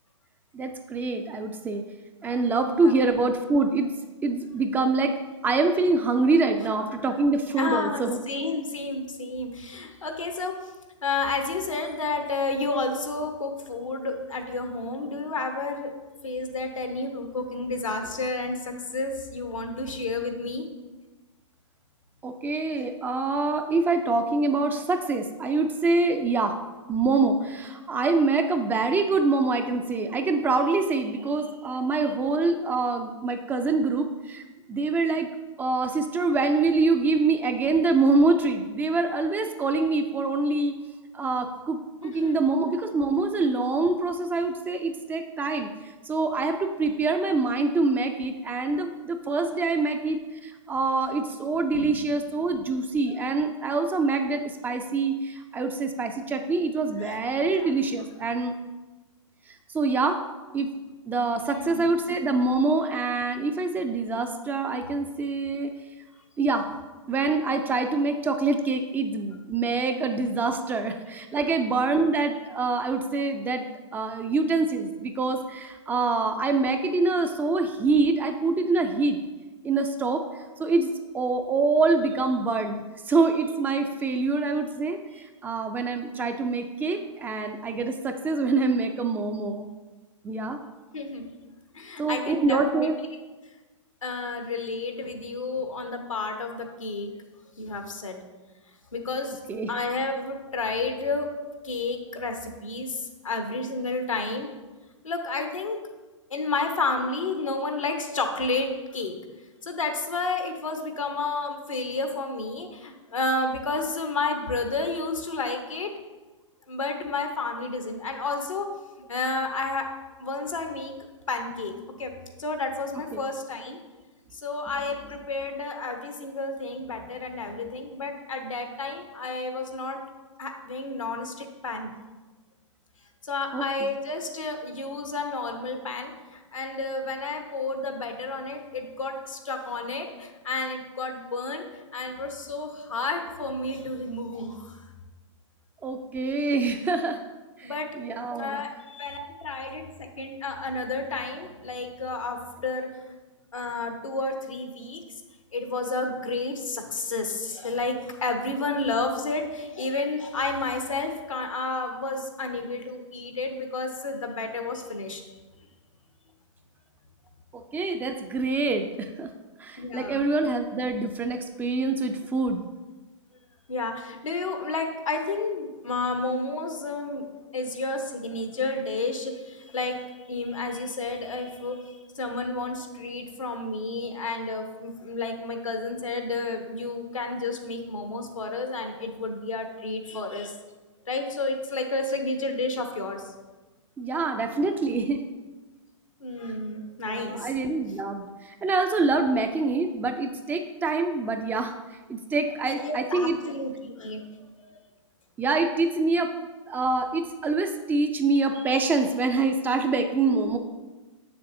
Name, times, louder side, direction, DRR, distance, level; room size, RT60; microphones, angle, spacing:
voice 1, 0.5-1.8 2.2-3.9 4.2-8.2 22.2-26.5 26.9-34.4 34.7-35.3 35.6-40.7 41.1-45.7 46.1-58.5 59.7-60.2 60.5-60.7 61.1-65.7 66.4-66.7 67.1-73.7 73.9-79.2 79.6-80.2 80.6-80.9 81.1-89.7 90.2-90.6 92.0-92.9 99.5-99.7 123.1-123.2 133.5-133.6 145.8-147.2 147.6-148.6 149.2-149.3 167.5-169.3 169.6-172.6 194.0-195.2 197.1-201.7 202.1-203.4 205.4-210.6, right 3 dB, 10° right, 6 dB, 0.3 m, -25 dB
voice 2, 7.6-10.5 11.0-15.9 16.2-20.7 31.6-31.7 42.0-42.4 51.7-52.0 53.1-53.2 57.0-57.2 61.5-61.8 70.8-70.9 71.4-71.5 85.1-85.2 90.9-91.3 91.7-92.9 94.0-97.1 97.6-98.2 98.9-99.4 99.7-101.3 101.6-104.5 105.0-105.8 106.3-109.2 109.6-115.9 116.7-118.7 119.1-119.9 120.2-122.1 122.4-123.8 124.3-130.0 130.4-131.9 133.2-144.8 147.6-147.9 148.4-153.2 153.5-155.0 155.5-165.2 169.8-170.2 173.7-177.2 177.5-190.5 191.1-193.3 196.2-197.5 202.7-204.3 204.6-204.7 210.3-210.6, left 3 dB, 90° left, 5 dB, 1.0 m, -31 dB
7.1 x 6.9 x 2.6 m, 1.2 s
hypercardioid pair, 120°, 16 cm